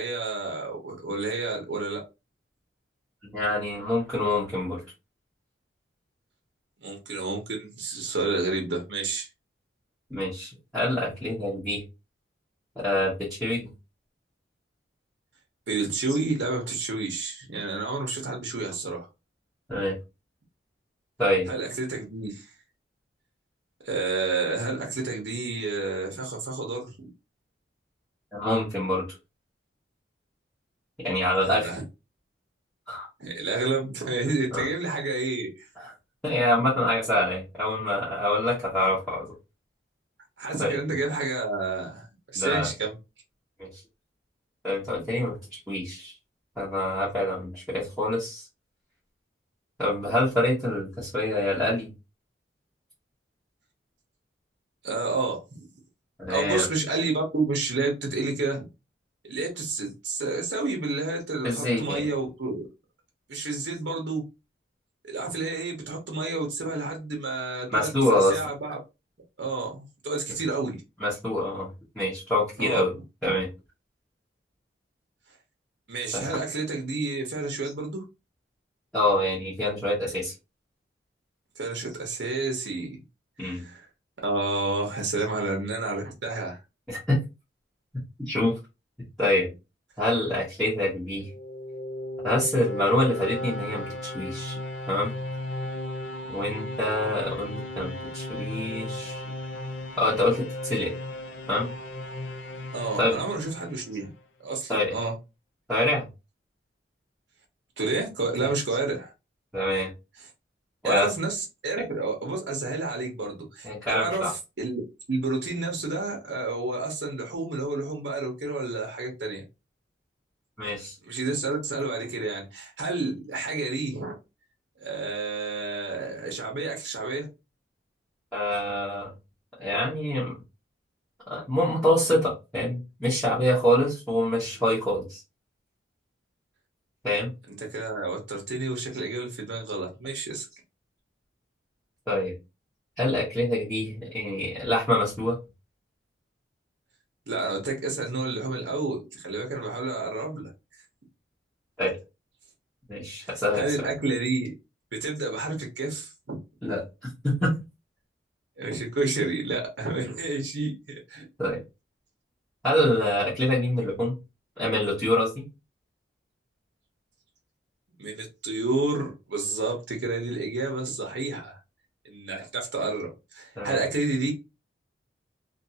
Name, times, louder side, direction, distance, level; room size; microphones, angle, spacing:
voice 1, 0.0-2.0 6.8-9.3 15.7-19.1 21.5-22.5 23.8-27.1 31.4-31.8 33.2-35.5 40.4-42.0 42.3-43.0 54.8-55.4 56.3-58.7 59.2-62.7 63.3-64.2 65.0-68.8 69.4-70.8 72.6-72.8 75.9-78.0 81.6-83.0 83.5-83.8 84.2-86.6 102.7-104.1 104.4-105.1 107.8-109.1 110.8-114.8 115.1-119.4 121.0-124.2 124.8-127.3 137.5-140.5 147.3-150.5 153.2-154.5 154.9-156.4 158.6-161.2 168.0-171.6 172.0-174.3, right 3 dB, 70° right, 0.8 m, -30 dB
voice 2, 3.2-4.8 10.1-11.8 12.8-13.7 16.1-16.2 19.7-19.9 21.2-21.5 28.3-29.0 31.0-31.8 32.9-33.1 34.5-34.7 35.8-35.9 36.2-39.3 40.6-40.8 42.4-42.7 43.6-43.7 44.6-46.1 46.6-48.4 49.8-51.9 56.2-56.6 61.4-62.1 67.7-68.4 71.0-71.7 71.9-72.9 73.2-73.5 76.1-76.4 78.9-80.3 83.4-83.6 86.9-87.2 88.2-88.5 89.2-89.5 90.0-91.3 92.2-94.6 94.9-95.1 96.3-99.2 100.0-100.9 101.5-101.7 103.0-103.2 104.7-104.9 105.7-106.1 108.4-108.5 109.5-109.9 110.8-111.1 113.6-114.3 120.6-120.9 128.3-129.1 129.6-130.3 131.3-135.2 137.0-137.3 142.1-142.3 143.0-145.4 151.8-152.0 152.9-153.7 156.6-156.8 157.2-157.5 161.4-161.6 162.6-164.1 164.6-165.4 173.6-173.8, left 1 dB, ahead, 1.1 m, -26 dB
sound 1, 91.1-104.2, left 1 dB, 80° left, 0.4 m, -36 dB
2.6 x 2.6 x 2.7 m
head